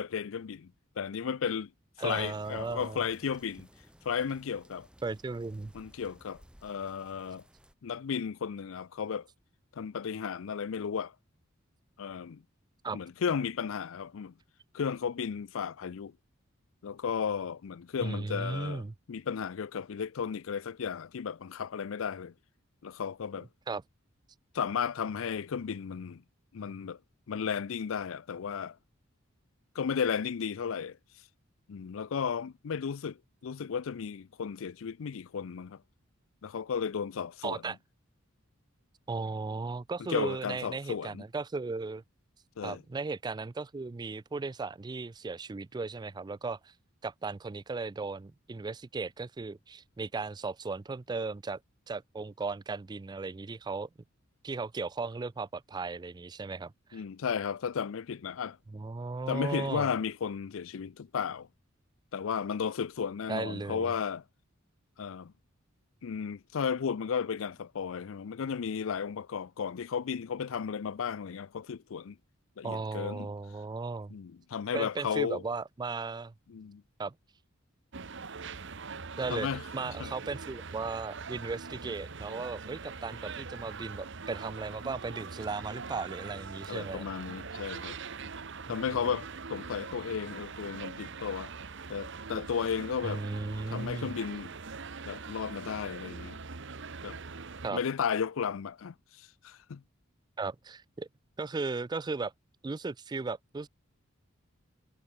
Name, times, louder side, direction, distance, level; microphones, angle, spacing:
voice 1, 0.0-1.7 2.0-3.7 4.0-4.9 5.7-7.4 7.8-9.3 9.7-11.1 12.0-12.4 12.9-14.3 14.7-16.1 16.8-18.8 19.1-22.3 22.8-23.5 24.5-26.2 26.5-27.0 27.3-28.8 29.8-31.0 31.7-33.2 33.4-35.8 36.4-37.6 40.0-41.2 42.6-42.8 56.9-58.6 59.3-61.5 62.1-64.2 65.0-65.3 66.0-72.2 72.6-73.3 74.1-75.4 76.5-76.8 79.3-79.6 80.0-80.1 86.7-88.0 88.7-91.5 91.9-93.2 93.7-94.5 95.1-96.4 97.0-97.2 97.7-99.8, left 6 dB, 70° left, 0.4 m, -34 dB
voice 2, 2.0-3.0 5.0-5.7 12.8-13.0 18.0-18.9 23.7-23.8 37.4-37.8 39.1-42.0 42.6-46.7 47.0-51.6 51.9-53.9 54.4-57.0 58.7-59.9 63.3-63.9 72.6-74.1 74.7-76.3 77.0-77.2 79.2-79.5 79.7-87.0 88.7-89.0 93.0-94.1 97.6-97.8 100.4-101.1 101.4-102.3 102.6-103.7, right 3 dB, 20° right, 0.3 m, -36 dB
sound 1, 2.1-7.7, equal, 5° right, 5.1 m, -57 dB
sound 2, 77.9-97.7, right 5 dB, 60° right, 1.3 m, -43 dB
head